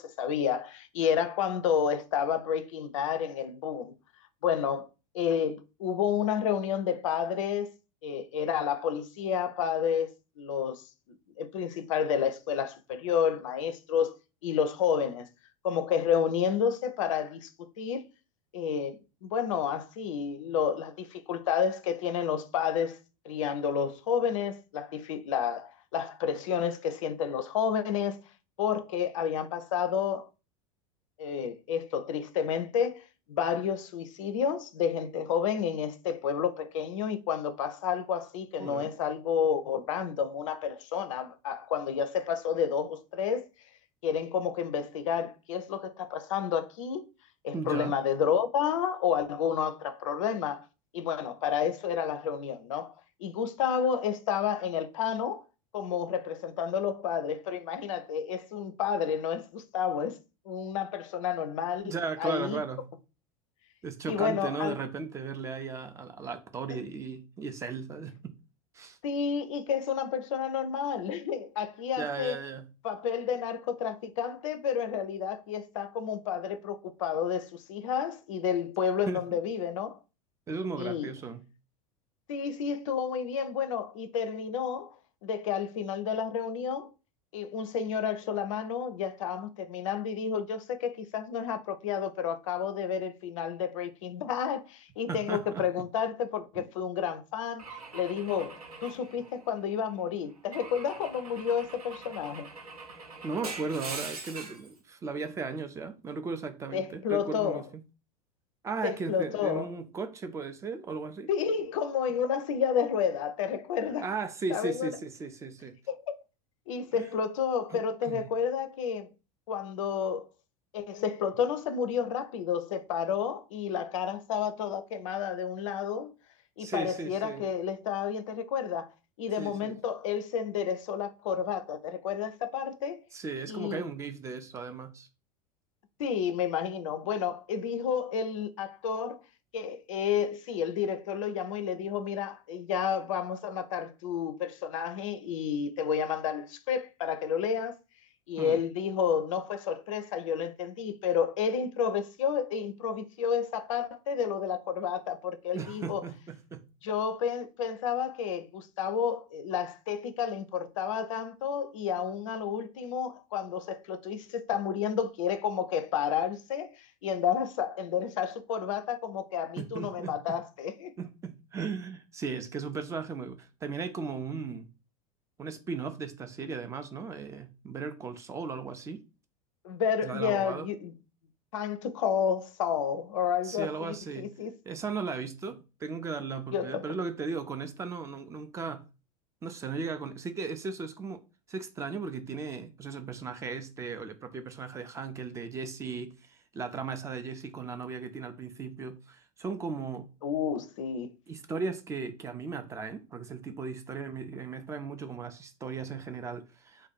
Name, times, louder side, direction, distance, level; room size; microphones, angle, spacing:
voice 1, 0.0-3.9 4.4-4.9 5.1-7.7 8.0-10.8 11.4-15.3 15.6-18.0 18.5-23.0 23.2-28.2 28.6-30.3 31.2-33.0 33.3-43.5 44.0-47.0 47.4-50.7 50.9-52.9 53.2-55.4 55.7-60.2 60.5-61.9 62.2-62.6 64.1-64.7 69.0-72.4 72.8-80.0 80.8-81.1 82.3-85.0 85.2-86.9 87.3-97.6 97.9-102.5 106.7-107.6 108.8-109.7 111.3-114.0 114.5-115.0 115.9-116.2 116.7-119.1 119.5-120.3 120.7-126.1 126.6-128.9 129.2-133.0 133.5-133.8 136.0-139.2 139.5-147.7 148.3-156.0 156.8-166.7 167.0-170.9 179.6-180.9 181.5-184.5 186.5-186.9 200.2-201.1, left 8 dB, 55° left, 0.4 m, -30 dB
voice 2, 38.6-38.9 47.5-47.9 61.8-62.8 63.8-68.3 68.7-69.0 72.0-72.7 79.1-79.4 80.5-81.4 95.1-95.6 96.6-96.7 103.2-107.8 108.6-111.3 113.8-115.8 116.9-117.1 117.7-118.3 126.6-127.5 129.4-129.8 133.1-135.1 148.4-148.6 155.5-156.7 169.6-170.4 171.0-174.7 175.4-179.0 180.0-180.7 183.4-184.3 184.7-188.8 189.4-191.2 191.5-200.1 201.3-206.9, right 5 dB, 15° right, 0.4 m, -37 dB
Car / Engine / Glass, 97.6-99.8 100.5-104.7, right 3 dB, 75° right, 0.7 m, -43 dB
2.5 x 2.2 x 3.9 m
figure-of-eight pair, 80°, 19 cm